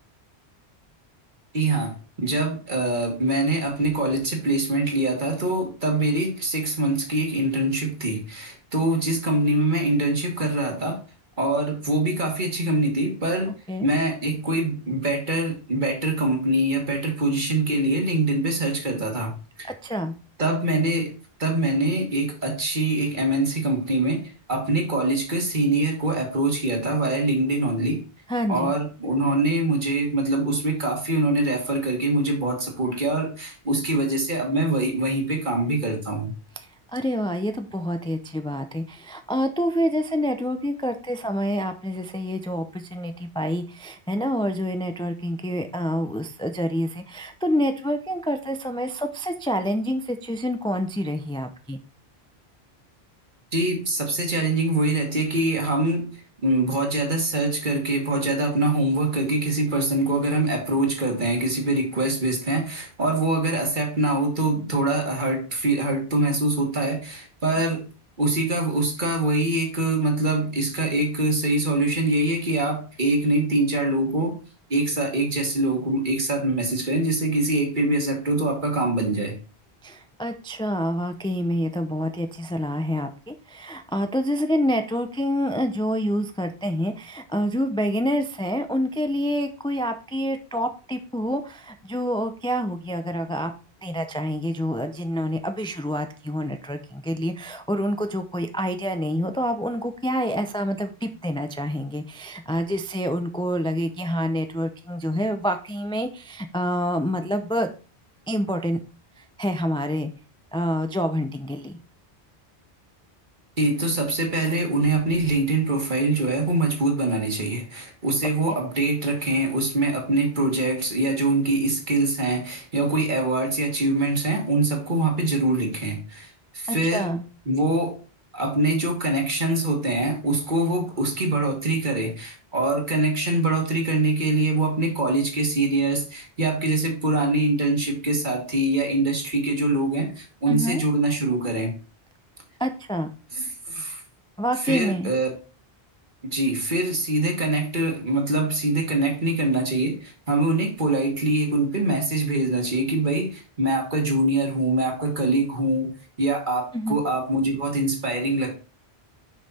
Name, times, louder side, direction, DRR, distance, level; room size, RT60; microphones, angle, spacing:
voice 1, 1.5-11.0 11.4-19.7 20.4-21.1 21.4-28.0 28.5-36.3 53.5-56.1 56.4-67.9 68.2-74.4 74.7-79.4 113.6-127.2 127.5-128.0 128.3-141.7 143.3-144.0 144.6-145.3 146.3-158.5, right 2 dB, 45° right, 3 dB, 1.9 m, -24 dB
voice 2, 19.8-20.1 28.3-28.7 36.9-51.8 79.8-93.5 93.8-107.7 108.3-108.8 109.2-110.1 110.5-111.8 118.5-118.6 126.7-127.2 140.5-140.8 142.6-143.1 144.4-145.1 156.7-157.0, equal, 10° left, 7 dB, 0.3 m, -27 dB
6.4 x 5.4 x 4.2 m, 0.35 s
omnidirectional pair, 1.1 m